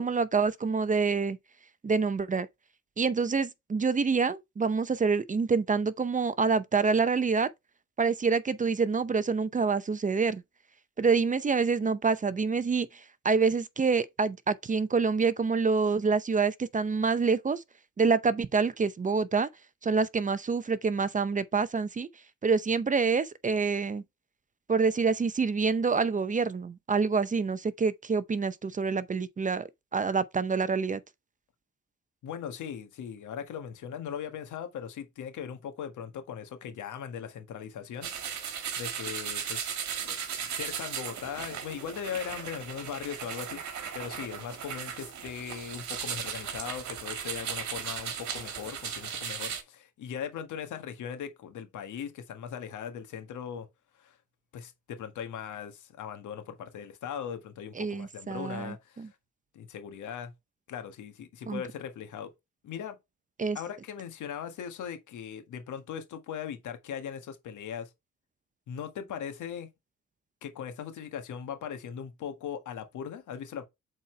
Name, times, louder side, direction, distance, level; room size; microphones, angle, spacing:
voice 1, 0.0-1.4 1.8-2.5 3.0-7.5 8.0-10.4 11.0-17.6 18.0-19.5 19.8-22.1 22.4-24.0 24.7-31.0 57.8-59.1 61.5-61.6 63.4-63.6, right 5 dB, 25° right, 0.6 m, -27 dB
voice 2, 32.2-39.8 40.0-53.7 54.0-54.2 54.5-59.1 59.5-60.3 60.7-62.3 62.6-63.0 63.5-67.9 68.7-69.7 70.4-73.7, left 8 dB, 75° left, 1.7 m, -39 dB
sound 1, 38.0-49.6, right 8 dB, 65° right, 1.9 m, -37 dB
7.9 x 4.3 x 3.3 m
cardioid pair, 90°, 30 cm